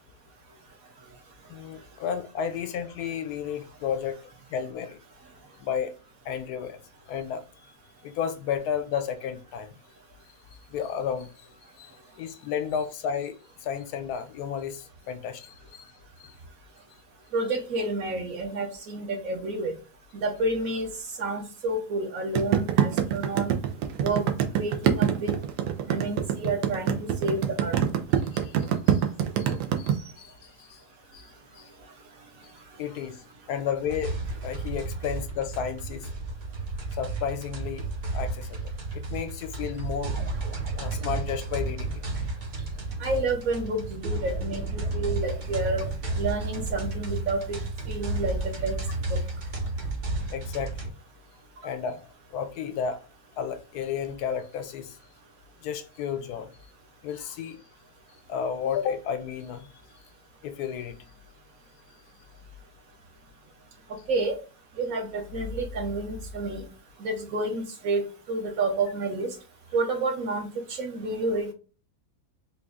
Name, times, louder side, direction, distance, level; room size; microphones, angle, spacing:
voice 1, 1.5-4.2 4.5-5.0 5.6-5.9 6.2-6.8 7.1-7.4 8.0-9.8 10.7-11.3 11.8-11.9 12.2-13.4 13.6-15.9 16.2-16.3 28.3-29.0 29.4-30.8 31.1-31.7 32.8-33.2 33.5-34.2 34.4-36.1 37.0-37.9 38.1-40.1 40.8-42.0 50.3-50.9 51.6-53.0 53.4-55.0 55.6-56.5 57.0-57.6 58.3-59.7 60.4-60.9, left 8 dB, 75° left, 1.1 m, -32 dB
voice 2, 17.3-19.7 20.1-20.9 21.2-23.5 24.0-24.3 24.6-25.4 25.9-27.8 43.0-45.8 46.2-47.6 47.9-48.7 49.1-49.2 64.1-64.3 64.8-66.6 67.0-69.3 69.7-71.5, right 2 dB, 65° right, 1.2 m, -29 dB
sound 1, 22.4-29.9, right 9 dB, 90° right, 1.2 m, -24 dB
sound 2, 33.9-50.9, right 2 dB, 40° right, 0.7 m, -32 dB
3.8 x 2.3 x 3.5 m
omnidirectional pair, 1.7 m